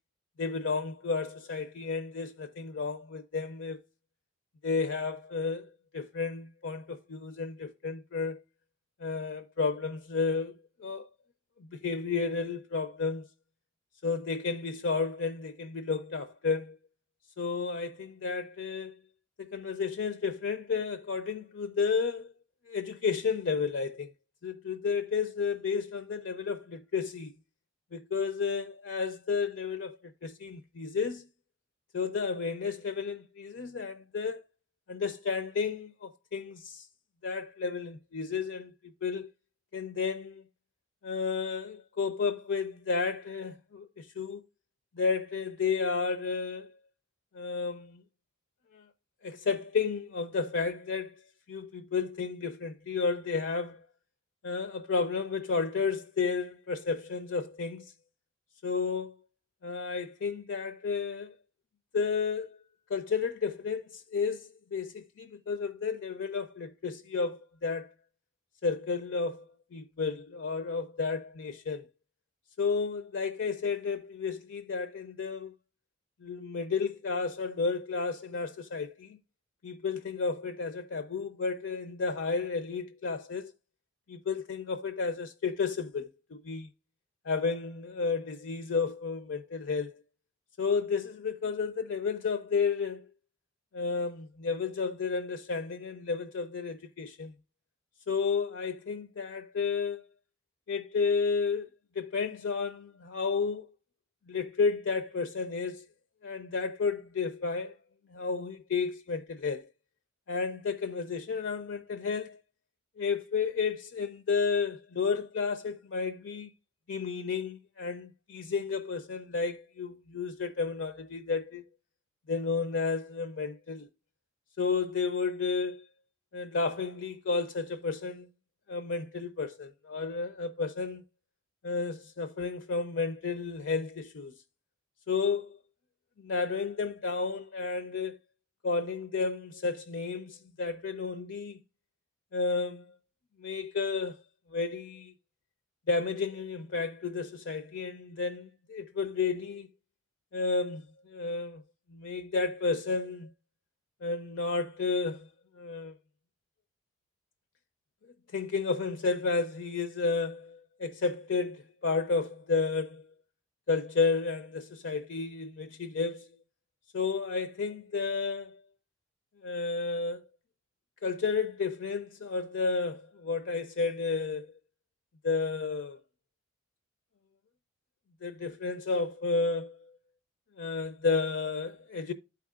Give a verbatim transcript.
they belong to our society, and there's nothing wrong with them if they have uh, different point of views and different uh, uh, problems, uh, uh, behavioral problems, so they can be solved and they can be looked after. So I think that uh, the conversation is different uh, according to the education level. I think so to the, it is uh, based on the level of literacy, because uh, as the level of literacy increases, so the awareness level increases and the understanding of things, that level increases, and people can then uh, cope up with that uh, issue, that uh, they are uh, um, uh, accepting of the fact that few people think differently, or they have uh, a problem which alters their perceptions of things. So uh, I think that uh, the cultural difference is basically because of the level of literacy of that circle of people or of that nation. So, like I said uh, previously, that in the middle class or lower class in our society, people think of it as a taboo, but in the higher elite classes, people think of it as a status symbol to be having a disease of uh, mental health. So this is because of the levels of their um, levels of their understanding and levels of their education. So I think that uh, it uh, depends on how literate that person is, and that would define how he takes mental health. And the conversation around mental health, if it's in the lower class, it might be demeaning and teasing a person, like you used a terminology that is they're known as uh, mental. So they would uh, uh, laughingly call such a person a mental person, or a, a person uh, suffering from mental health issues. So narrowing them down and uh, calling them such names, that will only um, make a very damaging impact to the society, and then it will really um, uh, make that person uh, not uh, uh, thinking of himself as he is a accepted part of the culture and the society in which he lives. So I think the uh, cultural difference, or the what I said, uh, the the difference of uh, uh, the education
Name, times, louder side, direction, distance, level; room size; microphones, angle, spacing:
voice 1, 0.4-3.8 4.6-8.4 9.0-11.1 11.6-13.3 14.0-16.8 17.4-19.0 19.4-22.3 22.7-24.1 24.4-27.3 27.9-31.3 31.9-34.4 34.9-36.9 37.2-38.7 39.0-39.3 39.7-40.4 41.0-44.4 44.9-46.7 47.3-48.0 48.7-48.9 49.2-51.2 51.5-53.8 54.4-57.9 58.6-59.1 59.6-61.3 61.9-62.6 62.9-67.9 68.6-69.4 69.7-71.9 72.6-75.5 76.2-79.2 79.6-83.5 84.1-86.7 87.2-90.0 90.6-93.1 93.7-97.3 98.1-100.0 100.7-101.7 101.9-103.7 104.3-105.9 106.2-107.8 108.1-109.7 110.3-112.4 113.0-116.5 116.9-121.6 122.3-123.9 124.6-125.9 126.3-128.3 128.7-131.0 131.6-134.4 135.1-135.6 136.2-138.2 138.6-141.6 142.3-142.9 143.4-144.2 144.5-145.1 145.9-149.7 150.3-151.6 151.9-153.3 154.0-155.3 155.5-156.0 158.3-163.1 163.7-166.3 166.9-168.6 169.4-170.2 171.0-174.5 175.2-176.0 178.2-179.8 180.6-182.1, left 4 dB, 75° left, 0.5 m, -32 dB
12.5 x 4.6 x 2.3 m
head